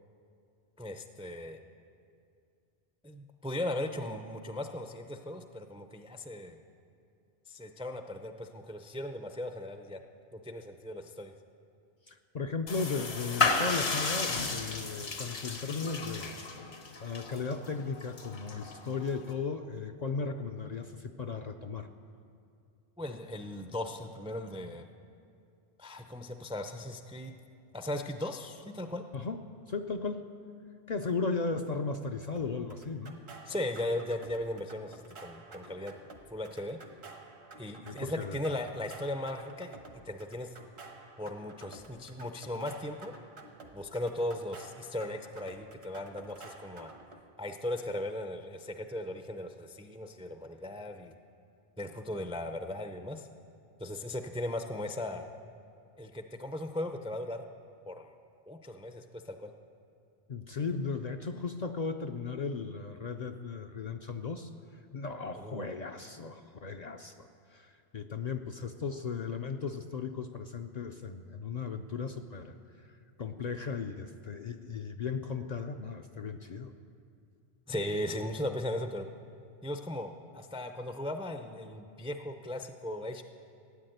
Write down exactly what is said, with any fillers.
Este, pudieron haber hecho mu- mucho más con los siguientes juegos, pero como que ya se, se echaron a perder, pues como que los hicieron demasiado generales ya. No tiene sentido las historias. Por ejemplo, de, de toda la saga, eh, tanto en términos de uh, calidad técnica como historia y todo, eh, ¿cuál me recomendarías así para retomar? O el, el dos, el primero, el de. Ay, ¿cómo se llama? Pues Assassin's Creed. Assassin's Creed dos, sí, tal cual. Ajá, sí, tal cual. Que seguro ya debe estar remasterizado o algo así, ¿no? Sí, ya, ya, ya vienen versiones este, con, con calidad Full H D. Y es la que tiene la, la historia más rica y te entretienes por muchos, muchísimo más tiempo buscando todos los easter eggs por ahí que te van dando acceso como a, a historias que revelan el, el secreto del origen de los asesinos y de la humanidad y del punto de la verdad y demás. Entonces es el que tiene más como esa... El que te compras un juego que te va a durar por muchos meses, pues tal cual. Sí, de, de hecho justo acabo de terminar el uh, Red Dead Redemption dos. No, juegazo, juegazo. Y también pues estos eh, elementos históricos presentes en, en una aventura súper compleja y, este, y, y bien contada, no, está bien chido. Sí, sí, mucho una pieza en eso, pero digo, es como hasta cuando jugaba el, el viejo clásico Age,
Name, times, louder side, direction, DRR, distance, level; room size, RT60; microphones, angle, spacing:
voice 1, 0.8-1.6 3.0-6.6 7.5-10.0 10.3-11.3 23.0-24.9 25.8-27.4 27.7-29.1 33.5-35.9 36.3-36.8 37.6-39.8 40.0-40.5 41.2-43.1 43.7-47.0 47.4-51.1 51.8-53.3 53.8-55.3 56.0-57.4 57.9-58.1 58.5-59.5 65.3-65.7 77.7-79.1 79.6-83.2, left 1 dB, 10° right, 7 dB, 0.4 m, -37 dB
voice 2, 12.1-16.4 17.0-21.9 29.1-29.4 29.7-30.3 30.9-33.1 37.8-38.4 60.3-64.5 64.9-76.7, left 4 dB, 50° left, 5 dB, 0.5 m, -36 dB
sound 1, 12.7-19.3, left 3 dB, 70° left, 1.4 m, -33 dB
sound 2, 32.4-47.2, right 3 dB, 75° right, 1.5 m, -51 dB
14.5 x 9.4 x 7.9 m, 2.4 s
omnidirectional pair, 1.1 m